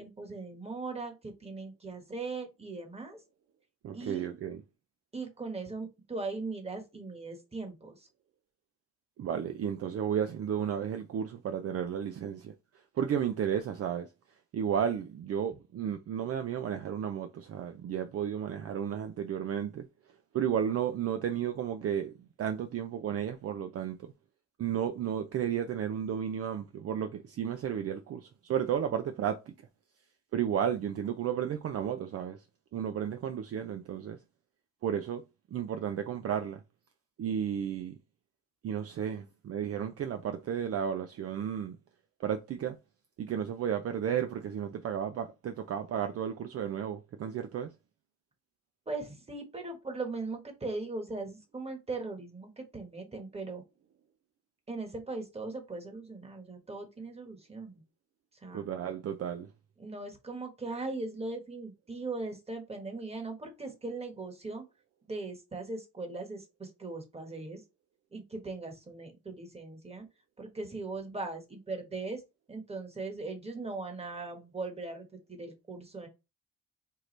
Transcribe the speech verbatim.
tiempos de demora, qué tienen que hacer y demás. Ok, Y, ok. y con eso tú ahí miras y mides tiempos. Vale, y entonces voy haciendo de una vez el curso para tener la licencia, porque me interesa, ¿sabes? Igual, yo mm, no me da miedo manejar una moto, o sea, ya he podido manejar unas anteriormente, pero igual no, no he tenido como que tanto tiempo con ellas, por lo tanto, no, no creería tener un dominio amplio, por lo que sí me serviría el curso, sobre todo la parte práctica. Pero igual, yo entiendo que uno aprende con la moto, ¿sabes? Uno aprende conduciendo, entonces, por eso, importante comprarla. Y, y no sé, me dijeron que en la parte de la evaluación práctica y que no se podía perder porque si no te pagaba, pa- te tocaba pagar todo el curso de nuevo. ¿Qué tan cierto es? Pues sí, pero por lo mismo que te digo, o sea, eso es como el terrorismo que te meten, pero en este país todo se puede solucionar, o sea, todo tiene solución. O sea, Total, total. no es como que, ay, es lo definitivo, de esto depende de mi vida, no, porque es que el negocio de estas escuelas es pues que vos pases y que tengas tu, ne- tu licencia, porque si vos vas y perdés, entonces ellos no van a volver a repetir el curso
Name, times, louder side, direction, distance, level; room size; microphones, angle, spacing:
voice 1, 0.0-3.2 3.9-4.3 5.1-8.1 48.9-53.6 54.7-57.8 58.4-58.7 59.8-64.6 65.1-67.6 68.1-70.1 70.4-72.2 72.5-76.1, right 3 dB, 20° right, 1.5 m, -39 dB
voice 2, 3.8-4.6 9.2-12.5 13.0-14.1 14.5-19.9 20.3-24.1 24.6-29.4 30.3-32.4 32.7-34.2 34.8-35.2 35.5-36.6 37.2-38.0 38.6-41.8 42.2-42.8 43.2-47.7 58.5-59.5, right 8 dB, 50° right, 0.5 m, -33 dB
4.7 x 2.5 x 3.3 m
cardioid pair, 90°, 30 cm